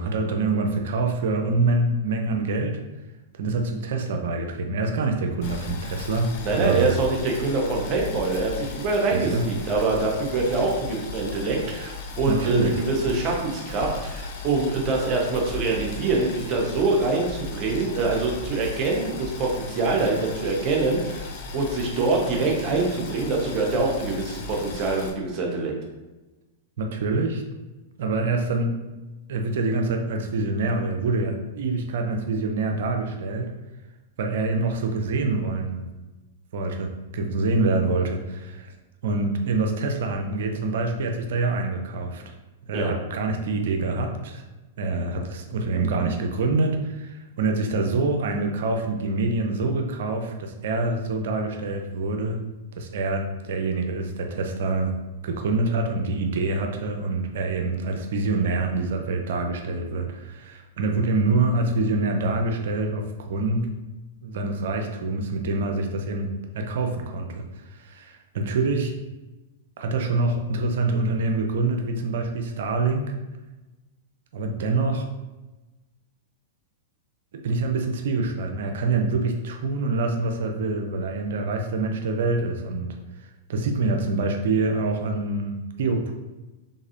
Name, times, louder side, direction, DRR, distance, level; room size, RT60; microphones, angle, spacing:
voice 1, 0.0-2.8 3.4-7.0 9.1-9.4 12.2-12.8 26.8-27.4 28.0-28.8 29.3-33.5 34.2-35.9 36.5-38.7 39.0-42.3 42.7-44.4 44.8-52.4 52.8-55.0 55.2-63.7 64.2-68.9 69.8-73.2 74.3-75.1 77.3-82.9 83.5-86.1, right 3 dB, 65° right, 3 dB, 0.5 m, -26 dB
Boiling, 5.4-25.1, left 3 dB, 50° left, 0.6 m, -36 dB
voice 2, 6.4-25.7 42.7-42.9, right 3 dB, 35° right, -1 dB, 1.0 m, -25 dB
3.9 x 3.5 x 2.6 m, 1.1 s
hypercardioid pair, 105°, 0 cm